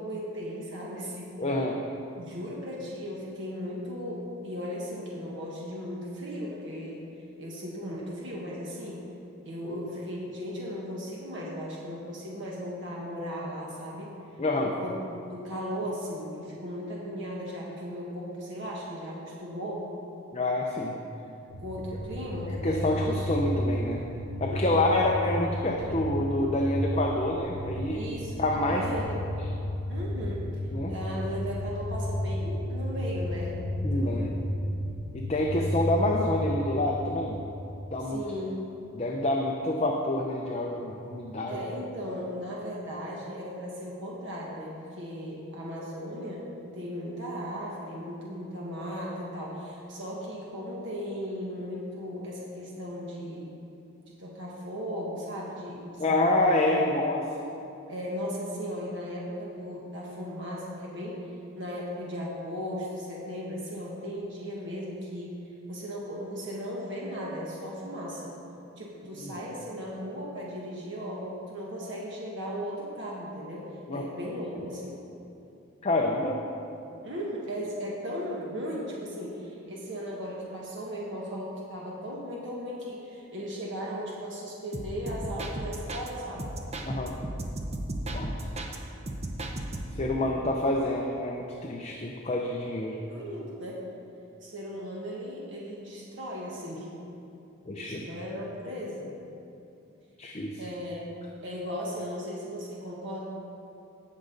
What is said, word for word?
Comentei, sabe, assim. Aham. Juro pra ti, eu fiquei muito. E olha assim, que eu não gosto de muito frio, porque eu sinto muito frio, mas assim, eu, eu fiquei, gente, eu não consigo mais, eu acho que eu não consigo mais voltar a morar lá, sabe? Por Aham. conta do calor, assim, eu fico muito agoniada já, porque meu corpo, sei lá, acho que já acostumou Ah, sim. com outro clima. É questão de costume também, né? É porque lá é, é muito perto do, do- da linha do Equador, né? Aí Isso, tá mais a linha, quente, uhum, né? a linha do Equador passa bem no meio, né? Hum. Então, E tem a questão da Amazônia ali do lado também. Dá muito, sim. deve dar muito vapor, né? De água, umidade. É, então, na verdade, era para ser o contrário, né? Porque a Amazônia tem muita árvore, muito, muita mata e tal. Só que como tem muito essa questão de, de tocar fogo, sabe? De Ah, incinerar, é, nossa. é, Nossa Senhora, e na época do, da fumaça, que é bem na época de agosto, setembro, assim, ó, tem dia mesmo que você não, você não vê nada, é só fumaça. Tipo, tu sai assim na rua para dirigir, ó, tu não consegue enxergar o outro carro, entendeu? É bem louco, assim. Caramba. Uhum, é, é tão ruim, tipo assim, esse ano agora que passou, meu irmão falou que tava tão ruim, tão ruim que eles chegaram, tipo, a suspender as aulas na escola, sabe? Aham. O ser humano tá fazendo, é muito triste por causa de dinheiro. Muito, né? O ser humano, ele, ele destrói, assim, Poxa, destrói a natureza. difícil. É, é igual assim, eu não sei se você concorda,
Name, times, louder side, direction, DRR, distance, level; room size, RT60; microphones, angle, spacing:
voice 1, 0.0-1.3 2.2-7.0 7.4-9.0 9.4-14.1 14.6-14.9 15.3-19.9 21.6-23.2 24.4-25.0 27.9-29.2 29.9-30.4 30.9-33.5 33.9-34.3 38.1-38.6 41.5-46.5 46.7-53.5 54.2-56.5 57.9-61.2 61.5-65.4 65.7-68.4 68.8-75.0 77.0-86.5 90.1-90.4 93.1-93.8 94.4-96.9 97.7-99.1 100.6-101.0 101.4-103.2, equal, 60° right, -4 dB, 1.5 m, -37 dB
voice 2, 1.4-1.8 14.4-14.7 20.3-21.0 22.5-24.0 24.4-28.0 28.4-28.9 30.7-31.0 33.8-34.3 35.1-37.4 37.9-38.2 38.9-41.6 56.0-57.3 69.2-69.3 73.9-74.1 74.6-74.7 75.8-76.5 86.9-87.2 88.1-88.3 90.0-93.0 97.7-98.0 100.2-100.6, left 1 dB, 30° left, 0 dB, 0.7 m, -27 dB
sound 1, 21.5-38.3, left 1 dB, 85° right, 1.4 m, -33 dB
sound 2, 84.7-86.1 86.4-88.8 89.1-90.1, right 1 dB, 30° right, 0.7 m, -35 dB
17.0 x 6.4 x 4.0 m, 2.8 s
head